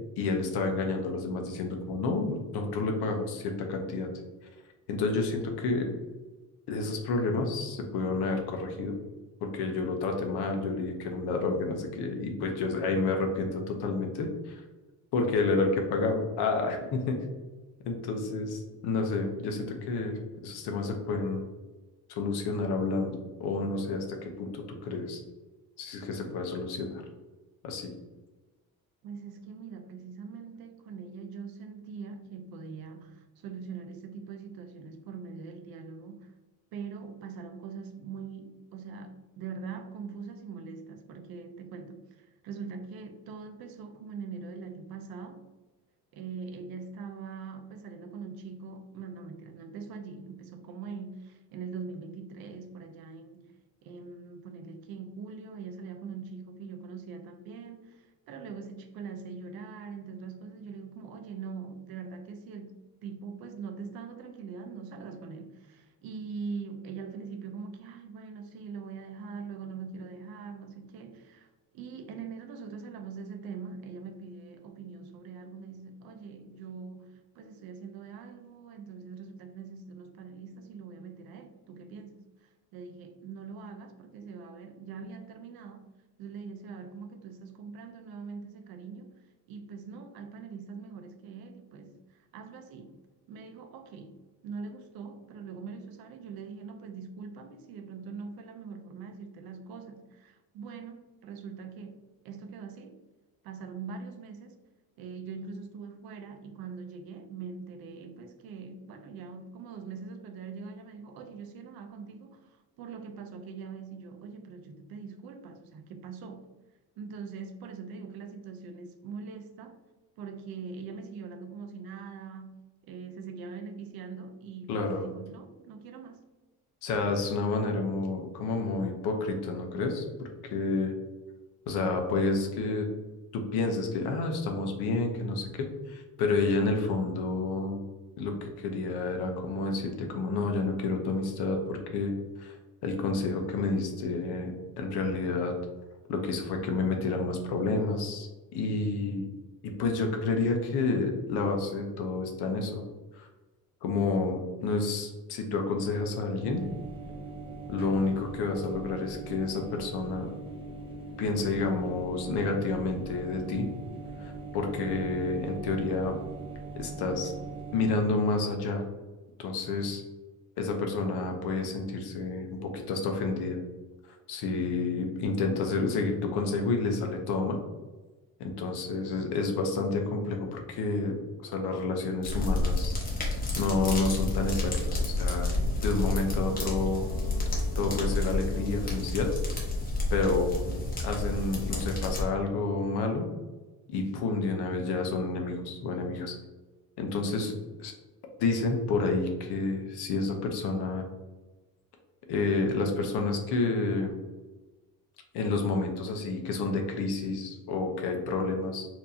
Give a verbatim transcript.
y él estaba engañando a los demás diciendo como, no, nosotros le pagamos cierta cantidad. Entonces yo siento que esos problemas se pudieron haber corregido, porque yo lo traté mal, yo le dije que era un ladrón, que no sé qué, y pues yo ahí me arrepiento totalmente, porque él era el que pagaba. Ah, entonces, no sé, yo siento que esos temas se pueden solucionar hablando, o no sé hasta qué punto tú crees si es que se puede solucionar así. Pues es que mira, precisamente con ella yo sentía que podía solucionar este tipo de situaciones por medio del diálogo, pero pasaron cosas muy, o sea, de verdad confusas y molestas, porque te cuento, resulta que todo empezó como en enero del año pasado. Eh, ella estaba pues saliendo con un chico, no, no mentira, no empezó allí, empezó como en, en el dos mil veintitrés, por allá en, en ponerle que en julio, ella salía con un chico que yo conocía también, pero luego ese chico la hace llorar, entre otras cosas, yo le digo como, oye, no, de verdad que si el tipo pues no te está dando tranquilidad, no salgas con él. Y ella al principio como que, ay, bueno, sí, lo voy a dejar, luego no lo quiero dejar, no sé qué. Y en enero nosotros hablamos de ese tema, ella me pide opinión sobre algo, me dice, oye, yo pues estoy haciendo de algo, entonces resulta que necesito unos panelistas y lo voy a meter a él, ¿tú qué piensas? Le dije, no lo hagas porque se va a ver, ya habían terminado, entonces le dije, se va a ver como que tú estás comprando nuevamente ese cariño y pues no, hay panelistas mejores que él y pues hazlo así. Me dijo, ok, no le gustó, pero luego me lo hizo saber y yo le dije, no, pues discúlpame si de pronto no fue la mejor forma de decirte las cosas. Bueno, resulta que esto quedó así, pasaron varios meses, eh, yo incluso estuve fuera y cuando llegué me enteré pues que, bueno, ya como dos meses después de haber llegado ella me dijo, oye, yo estoy enojada contigo por lo que pasó aquella vez y yo, oye, pero yo te pedí disculpas, o sea, ¿qué pasó? Entonces, por eso te digo que la situación es molesta porque ella me siguió hablando como si nada, eh, se seguía beneficiando y luego le digo, Claro. no, no quiero más. O sea, es una manera muy, como muy hipócrita, ¿no crees? Porque, o sea, pues que tú piensas que, ah, estamos bien, que no sé qué, pero ella en el fondo lo que quería era como decirte como, no, ya no quiero tu amistad porque el consejo que me diste en realidad lo que hizo fue que me metieran más problemas. Y, y pues yo creería que la base de todo está en eso. Como no es, si tú aconsejas a alguien, lo único que vas a lograr es que esa persona piense, digamos, negativamente de ti, porque en teoría estás mirando más allá. Entonces, esa persona puede sentirse un poquito hasta ofendida si intentas hacer- seguir tu consejo y le sale todo mal. Entonces, es, es bastante complejo porque, o sea, las relaciones humanas no, no son tan eternas. O sea, de un momento a otro todo puede ser alegría, felicidad, pero hacen, no sé, pasa algo malo y pum, de una vez ya son enemigos o enemigas. Entonces, s- dicen por ahí que si esa persona, eh, las personas que en los momentos así que son de crisis o que hay problemas,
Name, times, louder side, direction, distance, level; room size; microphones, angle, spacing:
voice 1, 0.2-4.1 4.9-5.9 6.7-8.9 9.4-14.6 15.1-17.1 17.8-21.4 22.1-25.2 25.8-27.0 27.6-27.9 124.7-125.0 126.8-130.0 130.5-130.9 131.7-132.9 133.3-137.8 138.2-142.1 142.4-142.6 142.8-145.5 146.1-149.3 149.8-152.8 153.2-153.3 153.8-156.7 157.7-160.3 161.2-163.7 164.2-166.2 166.8-167.3 167.7-168.8 169.4-170.0 170.6-173.6 174.3-177.6 178.4-182.9 183.6-187.1 187.7-189.3 190.1-193.3 193.9-196.4 197.0-197.5 197.8-197.9 198.4-201.0 202.3-204.2 205.3-208.9, left 3 dB, 85° left, 0.8 m, -30 dB
voice 2, 29.0-36.3 36.7-45.5 46.1-53.5 53.8-85.9 86.2-89.1 89.5-93.0 93.3-103.0 103.4-104.6 105.0-116.5 117.0-119.8 120.2-122.6 122.8-126.2, right 5 dB, 65° right, 0.6 m, -42 dB
sound 1, 156.4-168.1, right 3 dB, 15° right, 0.6 m, -41 dB
sound 2, 182.2-192.2, left 2 dB, 20° left, 0.9 m, -30 dB
sound 3, 184.9-190.0, left 4 dB, 50° left, 0.5 m, -46 dB
4.5 x 2.6 x 2.7 m
cardioid pair, 150°, 38 cm